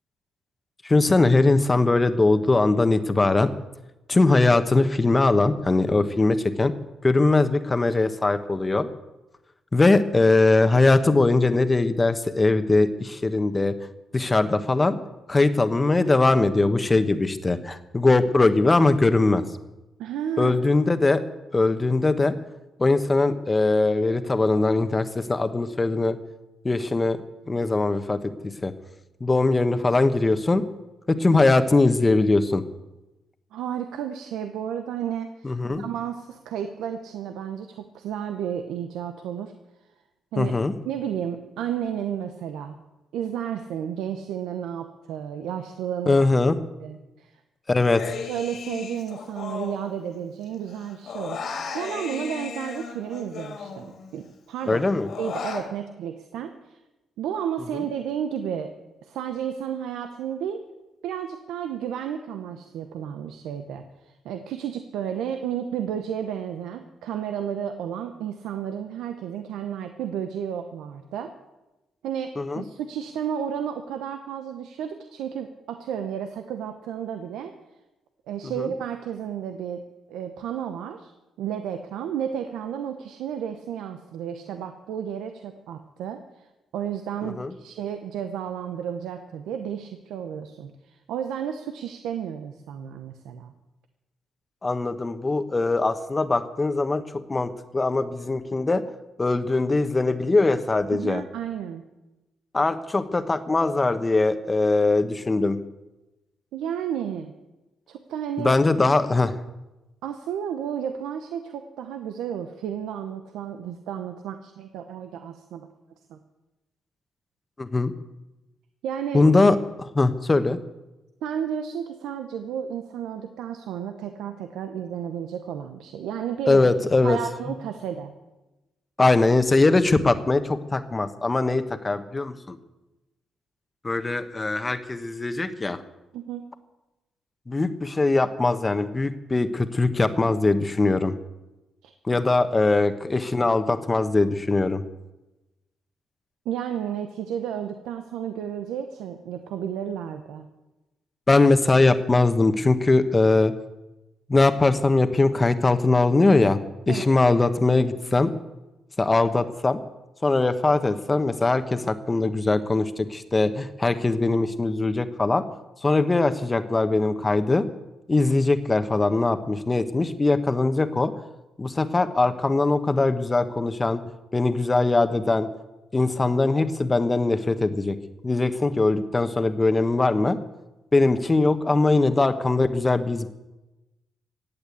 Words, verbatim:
Düşünsene her insan böyle doğduğu andan itibaren tüm hayatını filme alan, hani o filme çeken görünmez bir kameraya sahip oluyor. Ve e, hayatı boyunca nereye giderse evde, iş yerinde, dışarıda falan kayıt alınmaya devam ediyor. Bu şey gibi işte GoPro gibi ama görünmez. Ha, Öldüğünde de öldüğünde de o insanın e, veri tabanından internet sitesine adını, soyadını, yaşını, ne zaman vefat ettiyse doğum yerini falan giriyorsun ve tüm hayatını izleyebiliyorsun. harika bir şey. Bu arada hani Hı hı. zamansız kayıtlar içinde bence çok güzel bir icat olur. Hı Hani hı. ne bileyim annenin mesela izlersin gençliğinde ne yaptı, yaşlılığında Hı ne hı. etti. Evet. Böyle sevdiğin insanları yad edebileceğin güzel bir şey olur. Ya ben buna benzer bir film izlemiştim. Pardon, Öyle mi? film değildi, evet, Netflix'ten. Bu ama Hı hı. senin dediğin gibi sadece insanın hayatını değil, birazcık daha güvenlik amaçlı yapılan bir şeydi. Yani küçücük böyle minik bir böceğe benzeyen kameraları olan insanların herkesin kendine ait bir böceği vardı. Hani Hı hı. suç işleme oranı o kadar fazla düşüyordu ki çünkü atıyorum yere sakız attığında bile e, Hı şehir hı. merkezinde bir e, pano var. L E D ekran. L E D ekrandan o kişinin resmi yansılıyor. İşte bak bu yere çöp attı. O Hı yüzden bu hı. kişi cezalandırılacaktır diye deşifre oluyorsun. O yüzden de suç işlemiyor insanlar mesela. Anladım. Bu e, aslında baktığın zaman çok mantıklı ama bizimkinde öldüğünde izlenebiliyor ya Aha, sadece. aynen. Artık çok da takmazlar diye e, düşündüm. Yani çok da hani Bence daha heh. aslında bu yapılan şey çok daha güzel olur. Filmde anlatılan, dizide anlatılan şey de oydu aslında bakarsan. Hı hı. Yani Bunda heh, söyle. sen diyorsun ki sadece bu insan öldükten sonra tekrar tekrar izlenebilecek olan bir şey. Yani bir Evet, nevi evet. hayatının kasede. Aynen. Mesela yere çöp atmayı çok takmaz. Ama neyi takar biliyor musun? Böyle e, herkes izleyecek ya. Hı hı. Büyük bir şey yapmaz yani. Büyük bir kötülük yapmaz diye düşünüyorum. Ya da e, eşini aldatmaz diye düşünüyorum. Yani neticede öldükten sonra görüleceği için yapabilirlerdi. Ben mesela yapmazdım. Çünkü e, ne yaparsam yapayım kayıt altına alınıyor ya. Hı hı. Eşimi aldatmaya gitsem, mesela aldatsam, sonra vefat etsem, mesela herkes hakkında güzel konuşacak işte, herkes benim için üzülecek falan. Sonra bir açacaklar benim kaydı, izleyecekler falan ne yapmış ne etmiş, bir yakalanacak o. Bu sefer arkamdan o kadar güzel konuşan, beni güzel yad eden insanların hepsi benden nefret edecek. Diyeceksin ki öldükten sonra bir önemi var mı? Benim için yok ama yine de arkamda güzel bir iz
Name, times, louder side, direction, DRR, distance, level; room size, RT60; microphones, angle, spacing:
voice 1, 0.8-3.5 4.1-6.7 7.0-8.9 9.7-13.7 14.1-15.0 15.3-19.4 20.4-21.2 21.5-22.3 22.8-26.2 26.6-27.2 27.5-28.7 29.2-30.6 31.1-32.6 35.4-35.8 40.4-40.7 46.1-46.6 47.7-48.0 54.7-55.1 72.4-72.6 78.6-78.7 87.2-87.5 94.6-97.0 97.3-98.8 99.2-101.2 102.5-105.6 108.4-109.4 117.6-117.9 119.1-120.6 126.5-127.2 129.0-132.6 133.8-135.8 137.5-141.2 142.1-144.8 151.3-153.5 154.3-156.6 156.9-158.3 159.0-159.8 160.2-165.4 165.8-167.7 168.1-171.1 171.6-174.0 174.3-175.5 175.9-178.0 178.2-180.4 180.9-183.3, left 3 dB, 25° left, 10 dB, 1.3 m, -21 dB
voice 2, 20.0-20.6 33.5-39.5 40.3-40.6 40.8-42.8 43.1-46.2 46.8-47.4 48.3-54.9 55.2-56.8 57.2-58.7 59.0-60.6 61.0-71.3 72.0-77.5 78.3-81.1 81.4-86.5 86.7-93.5 100.9-101.8 106.5-107.3 107.9-108.6 110.0-115.7 116.1-116.2 118.8-119.2 121.2-126.7 127.0-128.1 136.1-136.4 141.8-141.9 146.4-150.5 156.9-157.1, right 9 dB, 90° right, 7 dB, 0.9 m, -32 dB
Human voice, 47.8-50.4 50.7-54.2 54.6-55.7, left 5 dB, 65° left, 2.7 m, -35 dB
16.0 x 8.8 x 8.4 m, 1.0 s
cardioid pair, 75°, 0 cm